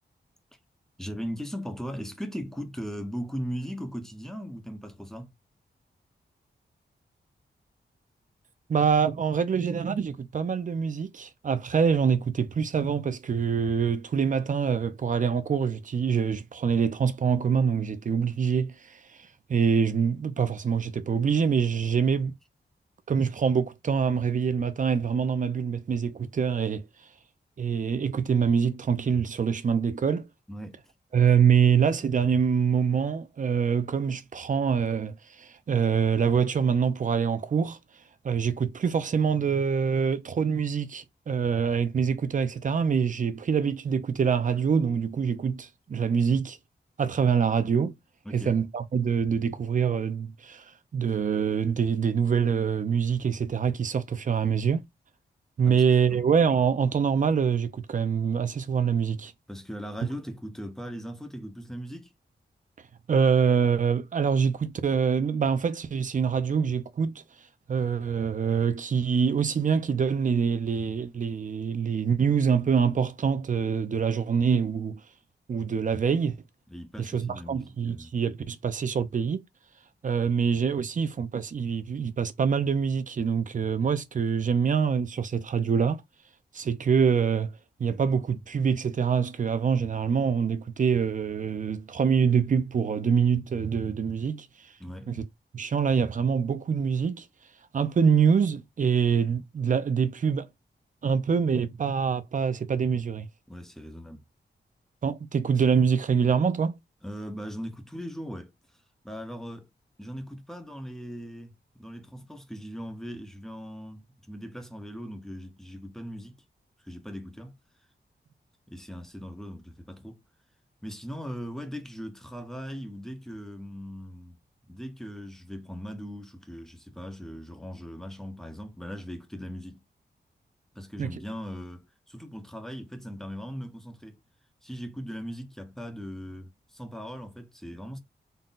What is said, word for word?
J'avais une question pour toi. Est-ce que tu écoutes beaucoup de musique au quotidien ou t'aimes pas trop ça? Bah, en règle générale, j'écoute pas mal de musique. Après, j'en écoutais plus avant parce que tous les matins, euh, pour aller en cours, j'utilise, je, je prenais les transports en commun, donc j'étais obligé. Et je, m- pas forcément que j'étais pas obligé, mais j'aimais, comme je prends beaucoup de temps à me réveiller le matin, être vraiment dans ma bulle, mettre mes écouteurs et, et écouter ma musique tranquille sur le chemin de l'école. Ouais. Euh, mais là, ces derniers moments, euh, comme je prends euh, euh, la voiture maintenant pour aller en cours, euh, j'écoute plus forcément de, trop de musique euh, avec mes écouteurs, et cetera. Mais j'ai pris l'habitude d'écouter la radio, donc du coup, j'écoute de la musique à travers la radio et ça Ok. me permet de, de découvrir euh, de, des, des nouvelles euh, musiques, et cetera, qui sortent au fur et à mesure. Ah, parce que, Mais ouais, en, en temps normal, euh, j'écoute quand même assez souvent de la musique. parce que à la radio, t'écoutes pas les infos, t'écoutes plus la musique? Euh, alors j'écoute, euh, bah en fait c'est c'est une radio que j'écoute euh, qui aussi bien qui donne les, les, les, les news un peu importantes euh, de la journée ou, ou de la veille, Et ils les passent choses aussi de la marquantes musique. qui, euh. qui a pu se passer sur le pays. Euh, mais j'ai aussi ils font pas, ils, ils passent pas mal de musique et donc euh, moi ce que j'aime bien euh, sur cette radio-là, c'est que euh, il n'y a pas beaucoup de pubs, et cetera. Parce qu'avant, généralement, on écoutait euh, trois minutes de pub pour euh, deux minutes de, de musique. Ouais. Donc c'est chiant. Là, il y a vraiment beaucoup de musique, un peu de news et de la- des pubs un peu, mais pas, pas, c'est pas démesuré. Ouais, c'est raisonnable. Quand t'écoutes de la musique régulièrement, toi? Euh, bah, j'en écoute tous les jours, ouais. Bah alors, euh, j'en écoute pas dans les dans les transports parce que j'y vais en vé... je vais en je me déplace en vélo donc euh, j'éc- j'écoute pas de musique parce que j'ai pas d'écouteurs et c'est assez dangereux donc je le fais pas trop. Mais sinon, euh, ouais, dès que je travaille ou dès que, hum, dès que je vais prendre ma douche ou que, je sais pas, je, je range ma chambre par exemple, bah là, je vais écouter de la musique. Parce que j'aime Ok. bien, euh, surtout pour le travail, en fait, ça me permet vraiment de me concentrer. Si j'écoute de la musique qui a pas de, sans parole, en fait, c'est vraiment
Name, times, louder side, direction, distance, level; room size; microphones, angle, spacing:
voice 1, 1.0-5.3 30.5-30.8 48.2-48.6 55.6-56.2 59.5-62.1 76.7-78.1 94.8-95.1 103.5-104.2 107.0-108.5 109.0-109.7 110.0-116.4 116.8-117.5 118.7-120.2 120.8-124.4 124.7-129.8 130.7-134.2 134.6-138.0, equal, ahead, 0.8 m, -39 dB
voice 2, 8.7-19.0 19.5-22.3 23.1-26.9 27.6-30.3 31.1-37.8 38.2-46.6 47.0-47.9 48.3-54.8 55.6-59.3 63.1-67.2 67.7-75.0 75.5-76.4 77.0-79.4 80.0-86.0 86.5-87.5 87.8-94.5 95.1-95.2 95.5-97.3 97.7-100.5 101.0-103.3 105.0-106.8 131.0-131.1, right 6 dB, 45° right, 0.6 m, -25 dB
4.1 x 2.3 x 3.8 m
wide cardioid pair, 135°, 18 cm